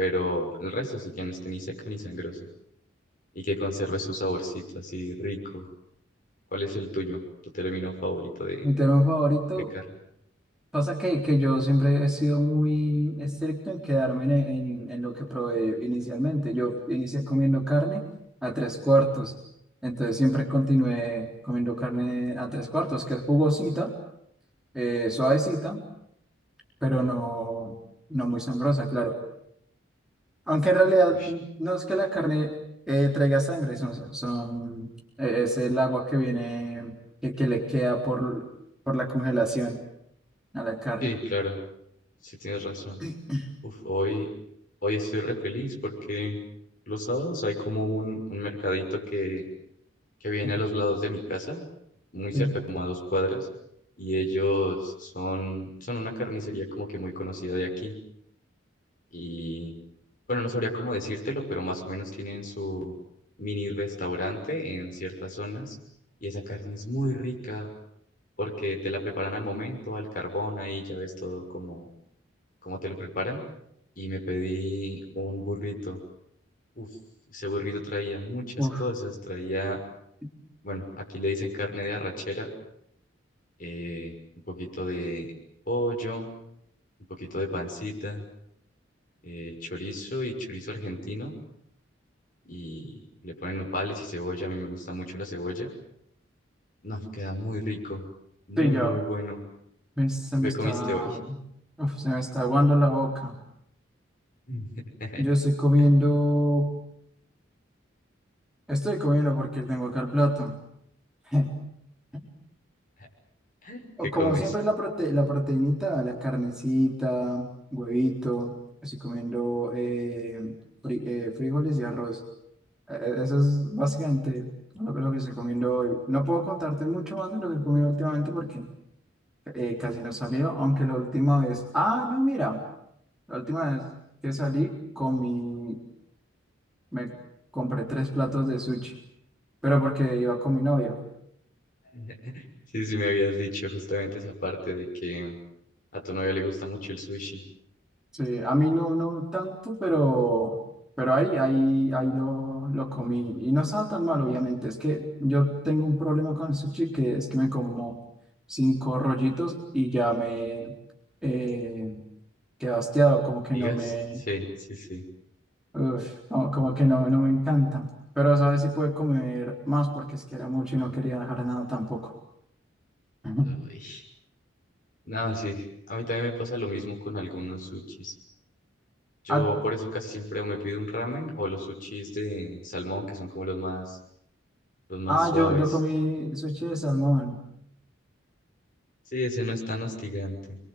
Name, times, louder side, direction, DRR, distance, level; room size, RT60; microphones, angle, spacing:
voice 1, 0.0-2.5 3.3-5.7 6.5-7.2 7.5-8.6 41.0-41.6 42.2-43.0 43.6-44.3 44.8-46.4 46.9-49.5 50.2-51.6 52.1-53.5 54.0-57.9 59.1-59.8 60.3-62.9 63.4-65.8 66.2-67.7 68.4-71.9 72.6-73.4 74.0-76.0 76.8-76.9 77.3-79.8 80.6-82.5 83.6-84.1 84.5-85.3 85.7-86.3 87.2-88.2 89.2-91.3 92.4-95.7 96.8-98.0 98.5-99.4 100.4-101.2 104.5-104.7 105.0-105.2 105.8-105.9 113.6-114.4 141.9-142.4 142.7-145.3 145.9-147.4 163.5-163.9 164.3-164.4 164.7-165.0 173.4-174.0 175.1-178.1 179.2-184.0 184.9-185.6 189.1-190.6, left 1 dB, 45° left, 1 dB, 6.5 m, -31 dB
voice 2, 8.6-9.7 10.7-18.0 18.4-19.3 19.8-23.9 24.7-25.8 26.8-27.7 28.1-29.2 30.5-32.6 32.9-34.9 35.2-36.9 37.2-38.5 38.9-39.8 40.5-41.1 43.0-43.5 50.4-50.5 52.3-52.5 78.6-78.9 98.6-99.0 100.0-101.4 101.8-103.3 105.2-106.7 108.7-110.6 111.3-111.5 112.1-112.3 114.0-118.5 118.8-120.6 120.8-122.2 122.9-124.5 124.7-128.7 129.5-132.6 133.3-133.9 134.2-135.8 136.9-137.1 137.5-139.0 139.6-141.0 148.2-150.6 151.0-158.0 158.5-160.7 161.2-162.0 162.6-164.2 165.7-172.1 173.2-173.6 179.3-179.5 185.1-187.4, equal, 5° right, -1 dB, 3.9 m, -26 dB
29.0 x 23.5 x 7.9 m, 0.73 s
head